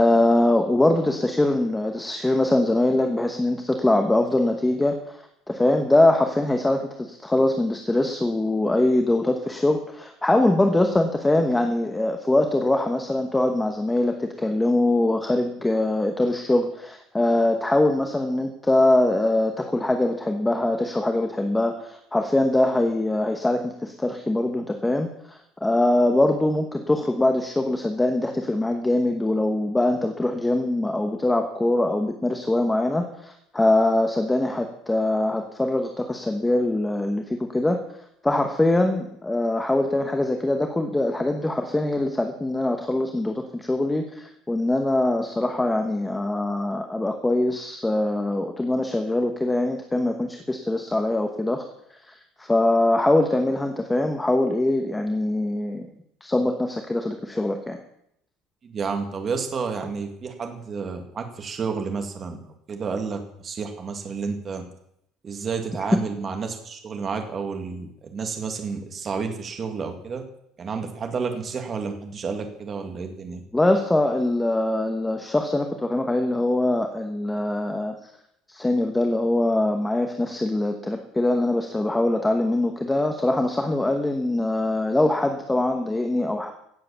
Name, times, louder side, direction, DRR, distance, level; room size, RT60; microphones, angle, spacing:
voice 1, 0.0-37.8 38.2-51.6 51.9-55.9 56.2-57.8 73.5-78.0 78.5-86.5, left 1 dB, 5° left, 5 dB, 1.1 m, -23 dB
voice 2, 58.6-64.6 65.2-70.2 70.6-73.4, right 5 dB, 25° right, 5 dB, 2.1 m, -30 dB
16.5 x 7.8 x 7.0 m, 0.75 s
cardioid pair, 165°, 0 cm